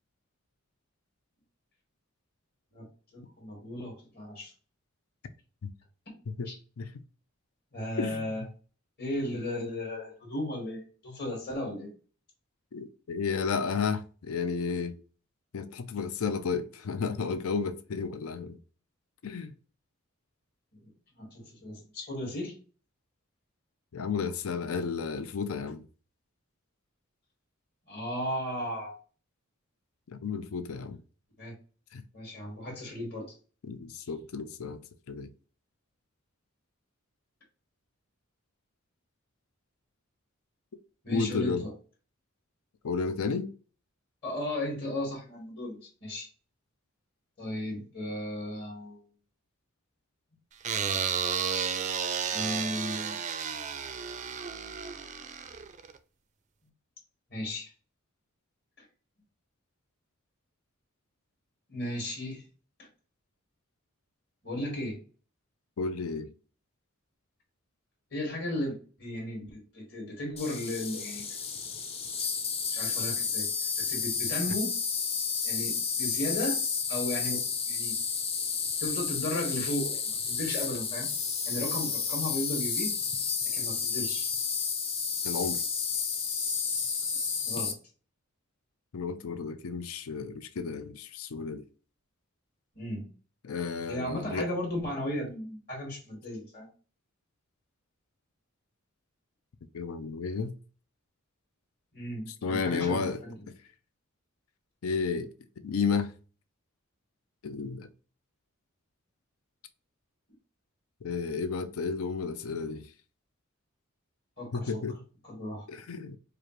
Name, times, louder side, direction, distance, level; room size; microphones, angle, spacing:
voice 1, 3.1-4.5 6.1-6.2 6.4-6.5 7.7-8.4 9.0-11.9 20.7-20.9 21.2-22.5 27.9-28.9 31.4-31.5 32.1-33.3 41.0-41.7 44.2-46.3 47.4-49.1 52.3-53.2 57.3-57.7 61.7-62.4 64.4-65.0 68.1-71.2 72.7-73.5 73.8-74.7 75.4-76.6 76.9-78.0 78.8-81.1 81.4-82.9 83.4-84.3 87.4-87.7 92.7-93.1 93.9-96.7 101.9-103.3 114.4-114.8 115.2-115.7, left 1 dB, 50° left, 1.7 m, -35 dB
voice 2, 12.7-15.0 15.5-18.6 19.2-19.5 23.9-25.8 30.2-31.0 31.9-32.0 33.7-34.8 35.1-35.3 41.1-41.7 42.8-43.5 65.8-66.3 85.2-85.6 88.9-91.6 93.4-94.5 99.7-100.5 102.4-103.2 104.8-105.3 105.6-106.1 107.4-107.9 111.0-112.8 114.5-115.0 115.7-116.2, left 5 dB, 90° left, 0.5 m, -32 dB
sound 1, 50.6-56.0, right 7 dB, 35° right, 0.3 m, -32 dB
Insect, 70.4-87.7, left 6 dB, 30° left, 0.6 m, -31 dB
4.8 x 2.4 x 3.0 m
head